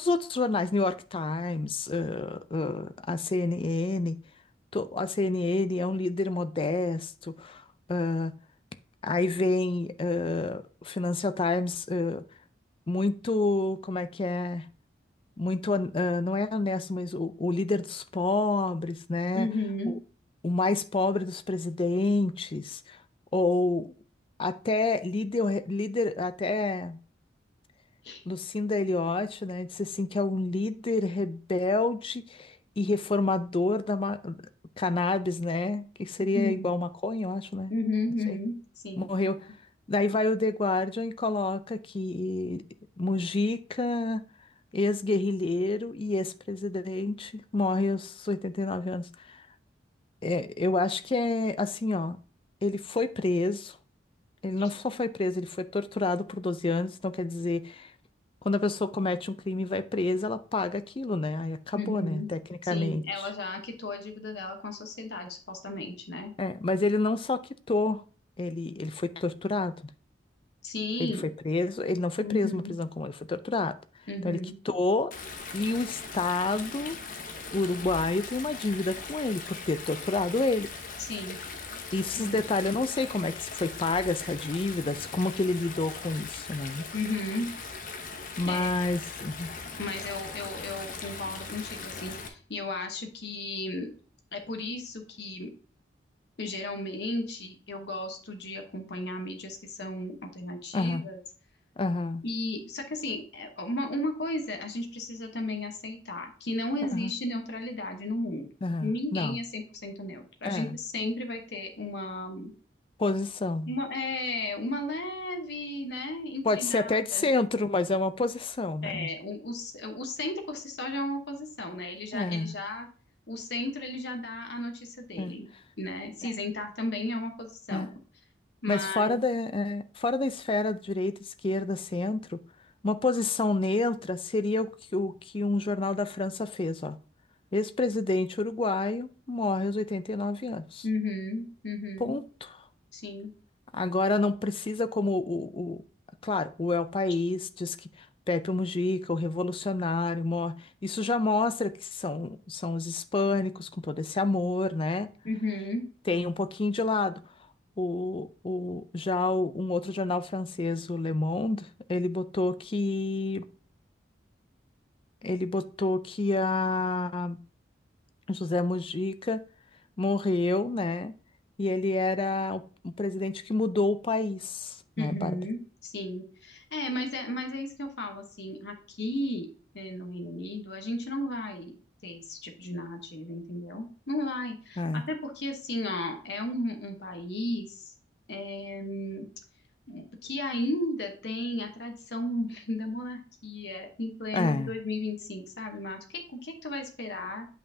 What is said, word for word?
os outros jornais, New York Times, eh, eh, a C N N, to- a C N N é um líder modesto, eh, aí vem eh, o Financial Times, eh, muito, como é que é? Muito, eh, não é honesto, mas o, o líder dos pobres, né? O, Uhum. o mais pobre dos presidentes, ou até líder, líder, até Lucinda Elliott, né? Disse assim que é um líder rebelde e reformador da ma- cannabis, né? Que seria igual Uhum. maconha, eu acho, né? Uhum. Não sei. Uhum. Sim. Morreu. Daí vai o The Guardian e coloca que Mujica, ex-guerrilheiro e ex-presidente, morre aos oitenta e nove anos. É, eu acho que é assim, ó. Ele foi preso, ele não só foi preso, ele foi torturado por doze anos, então quer dizer, quando a pessoa comete um crime e vai presa, ela paga aquilo, né? Aí acabou, né? Uhum. Sim, ela Tecnicamente. já quitou a dívida dela com a sociedade, supostamente, né? É, mas ele não só quitou, ele, ele foi torturado. Ele foi Sim. preso, ele não foi preso numa Uhum. prisão comum, ele foi torturado. Então ele Uhum. quitou e o Estado uruguaio tem uma dívida com ele por ter torturado ele. Sim. Esses Sim. detalhes eu não sei como é que foi paga essa dívida, como que ele lidou com isso, né? Uhum. É, Mas mas eu, eu, eu concordo contigo, assim. E eu acho que é por isso que geralmente eu gosto de acompanhar mídias que são aham, alternativas. aham, E só que assim, é uma, uma coisa a gente precisa também aceitar, que não aham, existe neutralidade no mundo. aham, Ninguém é não, cem por cento neutro. A gente é, sempre vai ter uma, posição. uma, é, uma leve, né, Pode ser até de inclinada. centro, mas é uma posição, né? É, o, o, o centro por si só já é uma oposição, né? Ele já, ele É, já, o centro ele já dá a notícia é, dele, né? Se é, isentar também é uma é. posição. Mas fora Mas, da, é, fora da esfera de direita, esquerda, centro, uma posição neutra seria o que, o que um jornal da França fez, ó. Ex-presidente uruguaio morre aos oitenta e nove anos. uhum, uhum, Ponto. sim, Agora não precisa como o, o- claro, o El País diz que Pepe Mujica, o revolucionário, morre. Isso já mostra que são, são os hispânicos com todo esse amor, né? uhum, Tem um pouquinho de lado. O, o, já o- um outro jornal francês, o Le Monde, ele botou que ele botou que a José Mujica morreu, né? E ele era o, o presidente que mudou o país, né, Bárbara? uhum, sim. É, mas é, mas é isso que eu falo, assim, aqui, né, no Reino Unido, a gente não vai ter esse tipo de narrativa, entendeu? Não vai. É, Até porque, assim, ó, é um, um país. é, que ainda tem a tradição da monarquia em pleno é, dois mil e vinte e cinco, sabe, Marcos? O que, o que que tu vai esperar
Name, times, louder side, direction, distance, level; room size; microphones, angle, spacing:
voice 1, 0.0-4.1 4.7-7.6 7.9-8.3 9.0-12.2 12.9-14.7 15.4-19.5 19.9-20.0 20.4-23.0 23.3-23.9 24.4-27.0 28.3-34.4 34.8-37.7 38.3-38.4 39.0-39.5 39.9-42.6 43.0-44.2 44.7-49.4 50.2-52.2 52.6-53.8 54.4-57.9 58.4-63.2 66.4-68.0 68.4-69.9 71.0-73.8 74.2-74.4 74.7-75.1 75.5-77.0 77.5-80.7 81.9-86.9 88.4-89.5 100.7-101.0 101.8-102.2 106.9-107.1 108.6-109.4 110.4-110.8 113.0-113.7 116.5-119.1 122.1-122.5 125.2-125.4 126.2-126.3 127.7-127.9 128.7-132.4 132.8-137.0 137.5-140.8 142.0-142.5 143.7-145.8 146.2-155.1 156.1-157.2 157.8-163.5 165.2-167.4 168.3-169.4 170.0-171.1 171.6-175.4 184.8-185.0 194.3-194.7, left 3 dB, 30° left, 0.4 m, -29 dB
voice 2, 19.3-20.0 28.0-28.2 36.3-36.7 37.7-38.6 38.8-39.3 54.6-54.7 61.7-62.3 62.6-66.3 70.6-71.3 72.2-72.8 74.1-74.6 81.0-81.4 82.2-82.4 86.9-87.5 88.5-88.7 89.8-93.9 94.3-95.5 96.4-101.2 102.2-108.5 108.8-112.5 113.7-117.3 118.8-122.9 123.3-125.5 125.8-127.9 128.6-129.2 140.8-142.2 142.9-143.3 155.2-155.8 175.0-179.5 179.7-181.8 182.0-187.9 188.3-189.3 189.9-197.5, left 2 dB, 65° left, 1.0 m, -34 dB
Stream, 75.1-92.3, left 4 dB, 45° left, 0.8 m, -40 dB
8.9 x 5.4 x 2.7 m
head